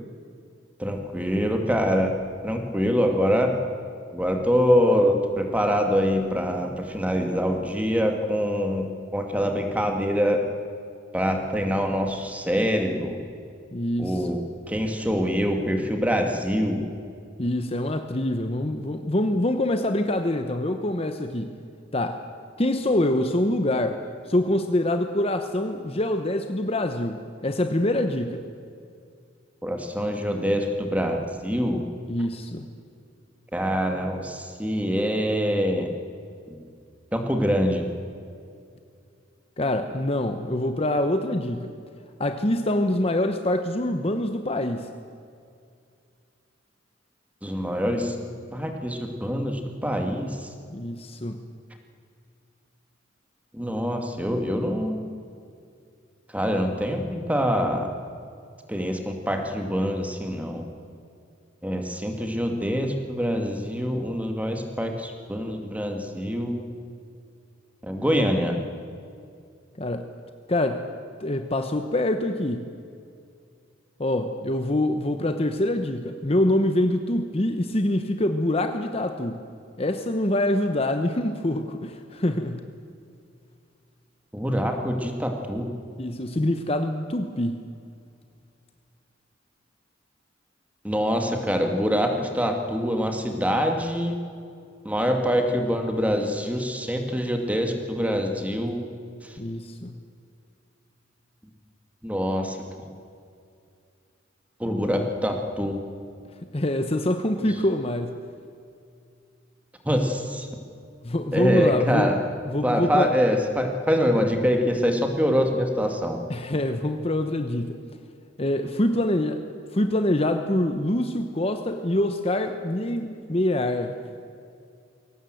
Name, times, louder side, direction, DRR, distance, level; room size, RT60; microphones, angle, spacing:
voice 1, 0.8-2.1 2.4-3.5 4.1-8.8 9.1-10.4 11.1-13.2 14.0-14.4 14.7-16.8 29.6-31.8 33.5-35.9 36.5-36.6 37.1-37.8 47.4-48.2 48.5-50.5 53.5-55.1 56.3-57.9 58.7-60.6 61.6-66.6 67.8-68.6 84.3-85.7 90.8-94.2 94.8-98.9 99.2-99.3 102.0-102.6 104.6-105.8 109.9-110.5 111.3-112.2 112.6-116.2, equal, 10° right, 4 dB, 2.1 m, -24 dB
voice 2, 13.7-14.3 17.4-21.5 21.9-22.2 22.6-24.0 24.3-28.4 32.1-32.7 39.6-41.7 42.2-44.9 50.7-51.4 69.8-70.1 70.5-70.8 71.2-72.7 74.0-79.4 79.8-82.7 86.0-87.6 99.4-100.0 106.5-108.2 111.0-112.1 112.4-113.1 116.3-117.8 118.4-119.4 119.7-124.0, left 1 dB, 30° left, 7 dB, 0.9 m, -25 dB
22.0 x 18.5 x 7.9 m, 2.4 s
head